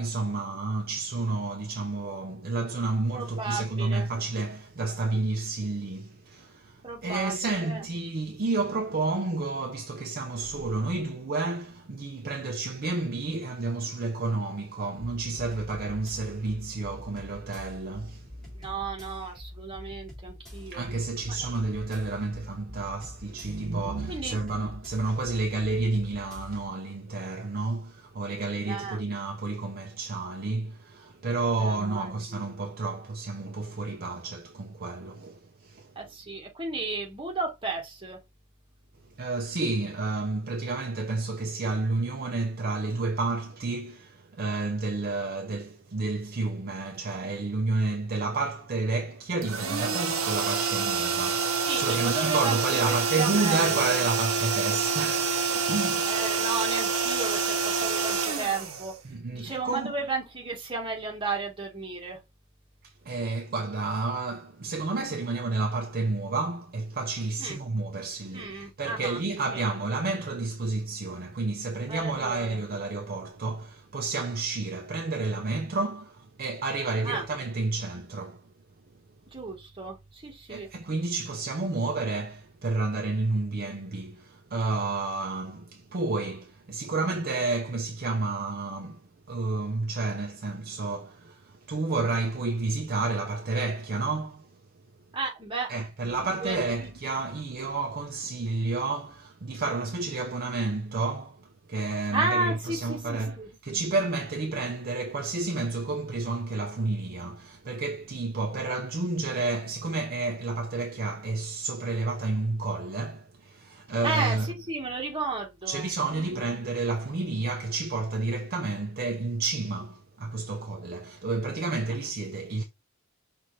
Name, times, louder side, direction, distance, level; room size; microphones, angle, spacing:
voice 1, 0.0-18.3 19.2-19.3 20.7-35.9 39.2-56.1 59.0-59.9 62.8-78.5 80.5-94.5 95.7-103.4 103.6-114.5 115.7-122.6, right 3 dB, 45° right, 0.5 m, -30 dB
voice 2, 3.1-4.1 6.8-7.8 18.5-20.9 21.2-21.3 24.1-24.4 28.7-29.0 31.6-32.4 35.9-38.2 49.4-49.7 51.6-53.9 56.1-58.9 59.3-62.2 67.4-67.6 68.3-69.2 69.5-69.6 71.9-72.6 77.0-77.2 79.3-80.7 95.1-95.7 96.0-96.2 96.4-96.9 102.1-103.8 114.0-116.4, right 3 dB, 25° right, 1.3 m, -33 dB
sound 1, 15.0-26.7, left 1 dB, 5° left, 2.6 m, -44 dB
sound 2, 49.4-59.4, right 5 dB, 75° right, 0.8 m, -27 dB
5.5 x 2.6 x 3.1 m
head